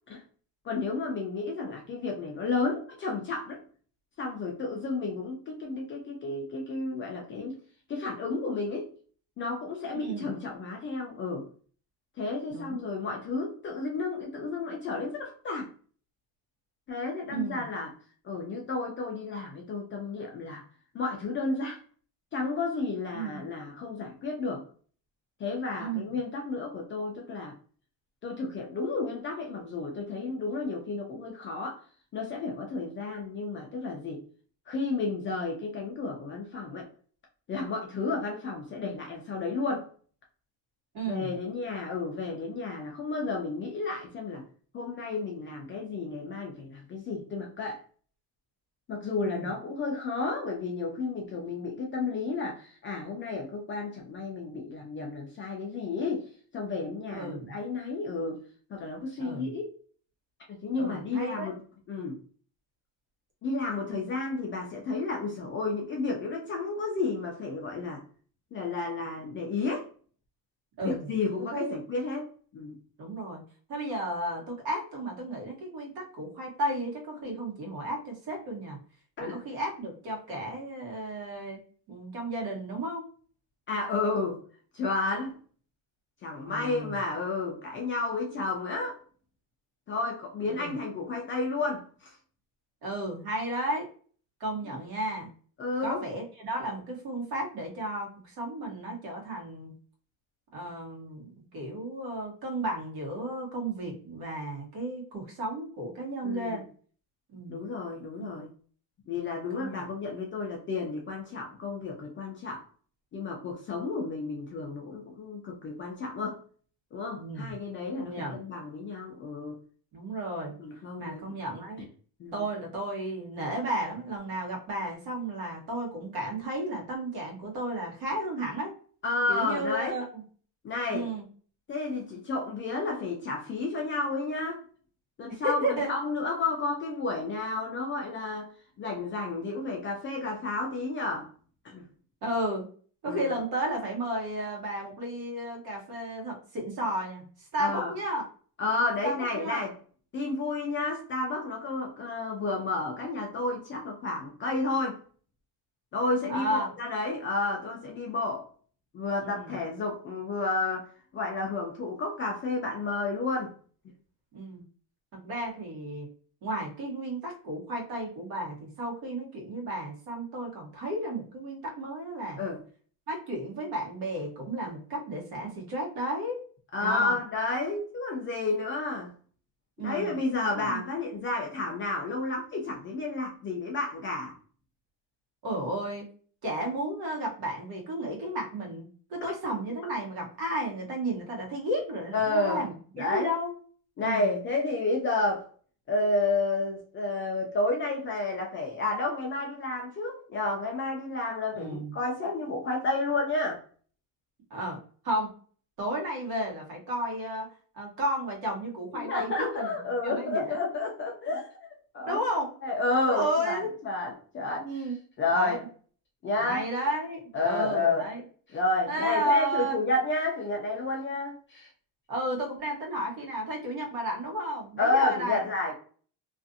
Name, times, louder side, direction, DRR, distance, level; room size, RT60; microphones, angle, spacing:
voice 1, 0.6-3.6 4.2-7.6 7.9-8.9 9.4-11.5 12.2-15.7 16.9-17.9 18.2-20.6 20.9-21.8 22.3-24.6 25.4-27.5 28.2-31.8 32.1-34.2 34.7-36.9 37.5-39.9 41.1-44.4 44.7-47.8 48.9-56.2 56.5-58.4 58.7-59.7 60.5-61.6 61.9-62.2 63.4-68.0 68.5-69.8 70.8-72.3 72.5-72.8 79.2-79.4 83.7-84.4 84.7-85.4 86.2-89.0 89.9-92.1 94.6-94.8 95.6-96.0 106.2-106.6 107.5-108.5 109.1-112.6 113.1-116.4 116.9-119.6 120.6-121.3 122.2-122.5 129.0-129.9 130.6-131.1 131.7-134.6 135.2-138.5 138.8-141.3 141.6-141.8 143.1-143.3 147.6-147.9 148.6-149.7 150.1-155.0 155.9-158.4 158.9-163.5 172.4-172.6 176.7-179.1 179.8-184.3 192.1-192.6 193.0-193.3 194.0-195.5 195.9-203.6 208.9-211.5 211.9-212.2 212.6-214.7 215.2-215.6 216.2-216.7 217.3-218.1 218.5-221.7 224.8-225.7, left 3 dB, 30° left, 0 dB, 0.3 m, -31 dB
voice 2, 12.5-12.9 17.3-17.6 23.1-23.4 25.8-26.0 40.9-41.3 49.2-49.4 57.1-57.6 59.2-59.5 60.8-61.5 63.9-64.0 70.8-71.1 71.5-71.8 73.0-73.4 73.7-78.8 79.2-81.6 81.9-83.0 86.5-87.0 90.5-90.7 92.8-93.9 94.4-95.3 95.8-99.7 100.5-101.3 101.5-106.6 107.3-107.6 108.2-108.3 109.5-109.9 117.2-117.5 118.0-118.4 119.9-120.5 121.0-121.8 122.3-128.7 129.3-130.2 130.9-131.3 135.4-135.9 142.2-142.6 143.0-147.2 147.5-148.2 149.0-149.7 156.3-156.7 159.2-159.5 164.3-164.6 165.1-166.1 166.4-172.4 173.1-176.4 176.8-177.1 179.8-180.1 180.5-180.8 185.4-186.1 186.4-193.5 194.0-194.4 201.5-201.9 204.5-204.8 205.0-205.3 205.8-207.5 207.7-209.7 210.0-210.6 212.0-212.5 213.1-213.7 214.6-215.0 215.3-215.6 216.4-218.2 218.9-219.8 222.1-225.4, right 1 dB, 55° right, 0 dB, 1.2 m, -33 dB
2.5 x 2.4 x 2.5 m, 0.43 s
cardioid pair, 165°, 43 cm